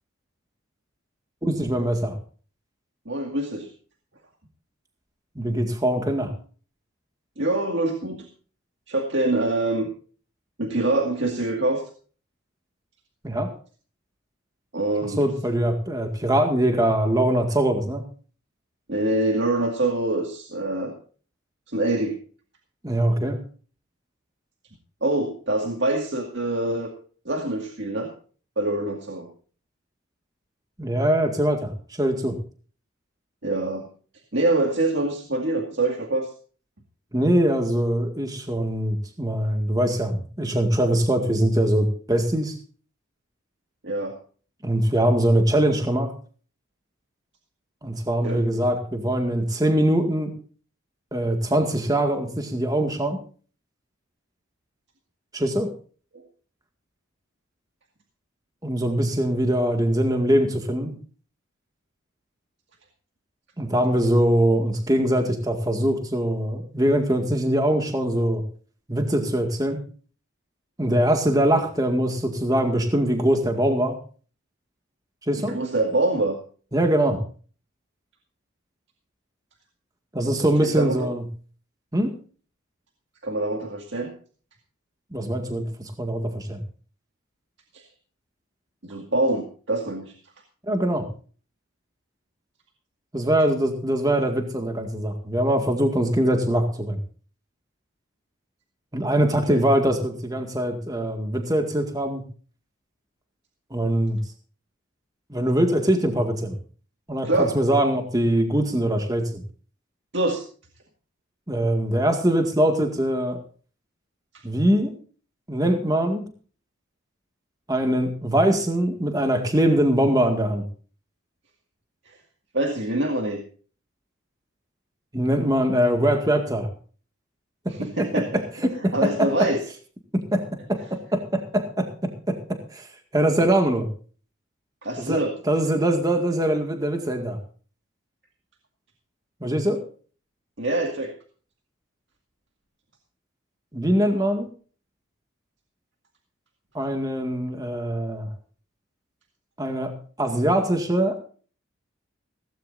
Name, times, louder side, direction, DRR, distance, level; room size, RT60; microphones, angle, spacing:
voice 1, 1.4-2.2 5.4-6.3 13.2-13.5 15.0-18.0 22.8-23.4 30.8-32.3 37.1-42.5 44.6-46.1 47.8-50.3 51.1-53.2 55.3-55.7 58.6-61.0 63.6-68.4 68.9-69.8 70.8-74.0 75.3-75.6 76.7-77.2 80.1-81.2 81.9-82.1 85.1-86.6 90.7-91.1 93.1-97.0 98.9-102.2 103.7-104.2 105.3-106.6 107.1-109.4 111.5-113.4 114.4-114.9 115.5-116.3 117.7-120.6 125.1-126.7 127.7-129.5 130.1-130.4 130.7-132.9 133.1-133.9 135.0-137.4 139.4-139.8 143.7-144.5 146.7-148.3 149.6-149.9 150.2-151.2, right 1 dB, 15° right, 5 dB, 2.0 m, -22 dB
voice 2, 3.1-3.7 7.4-8.3 8.9-9.9 10.6-11.8 14.7-15.2 18.9-20.9 21.7-22.2 25.0-26.9 27.3-28.1 28.6-29.3 33.4-33.9 34.3-36.3 43.8-44.2 48.2-48.4 56.1-56.3 75.4-76.4 80.4-81.1 83.2-84.1 87.7-87.8 88.8-90.1 99.5-99.6 107.2-107.5 110.1-110.4 122.1-122.2 122.5-123.4 127.7-128.4 128.8-129.6 134.8-135.3 140.6-141.1, right 2 dB, 55° right, 3 dB, 2.1 m, -25 dB
17.0 x 16.0 x 2.6 m, 0.40 s
head